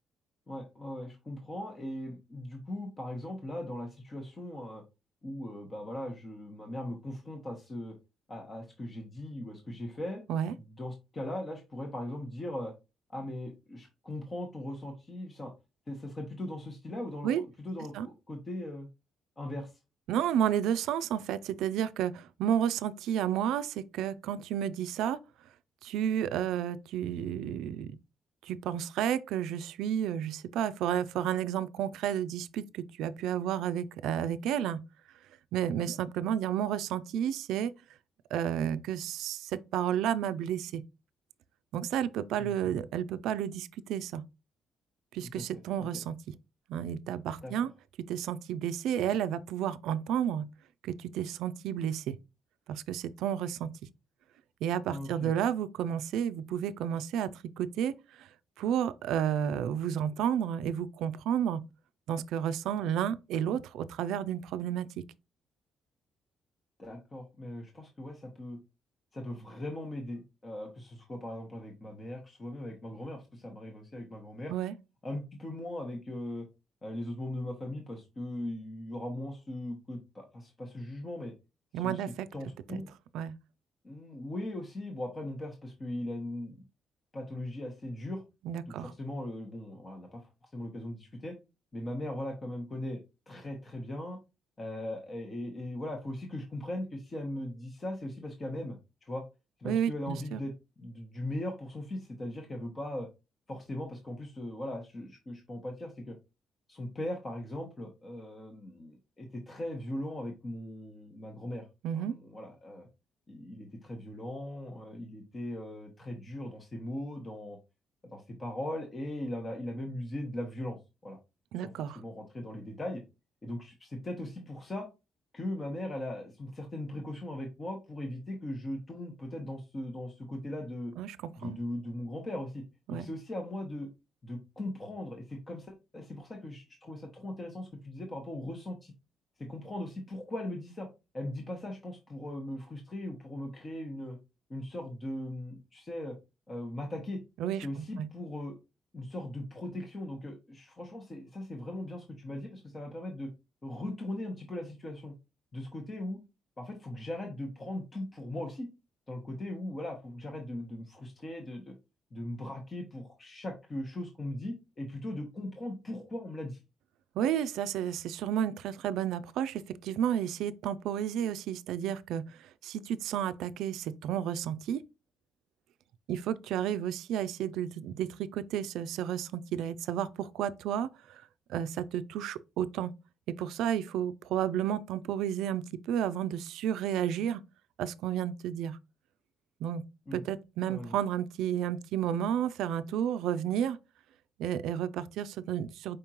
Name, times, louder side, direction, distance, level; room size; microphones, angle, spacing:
voice 1, 0.5-4.8 5.2-8.0 8.3-10.2 10.6-12.7 13.1-15.5 15.9-18.9 19.4-19.7 42.4-42.5 45.3-45.4 47.4-47.5 54.9-55.3 66.8-68.6 69.1-74.5 75.0-76.5 76.8-81.3 81.7-82.0 82.3-82.9 83.8-86.6 87.1-88.2 88.7-90.2 90.5-91.3 91.7-93.0 93.3-94.2 94.6-98.8 99.1-99.2 99.6-100.5 100.8-103.1 103.5-106.1 106.7-111.6 111.9-112.9 113.3-117.6 118.1-121.2 121.6-123.0 123.4-124.9 125.3-130.9 131.4-132.6 132.9-133.9 134.2-138.9 139.4-140.9 141.1-144.2 144.5-146.1 146.5-147.2 147.6-148.6 148.9-153.3 153.6-155.1 155.5-156.2 156.6-158.7 159.1-161.7 162.1-166.6 190.1-190.2 190.7-191.0, left 1 dB, 30° left, 1.1 m, -39 dB
voice 2, 20.1-25.2 25.8-28.0 28.4-34.8 35.5-37.7 38.3-40.8 41.7-44.2 45.1-46.4 46.7-47.7 48.1-50.5 50.8-52.2 52.7-53.7 54.6-58.3 58.6-61.6 62.1-64.9 74.5-74.7 81.7-82.3 82.7-82.8 83.1-83.4 88.4-88.9 99.6-100.4 111.8-112.2 121.5-122.0 131.0-131.2 131.4-131.6 132.9-133.1 147.4-148.1 167.2-174.8 176.1-181.2 181.5-182.9 183.3-187.4 187.8-188.8 189.6-189.8 190.1-193.8 194.4-196.0, right 9 dB, 90° right, 0.3 m, -32 dB
5.0 x 3.6 x 2.9 m
cardioid pair, 90°, 0 cm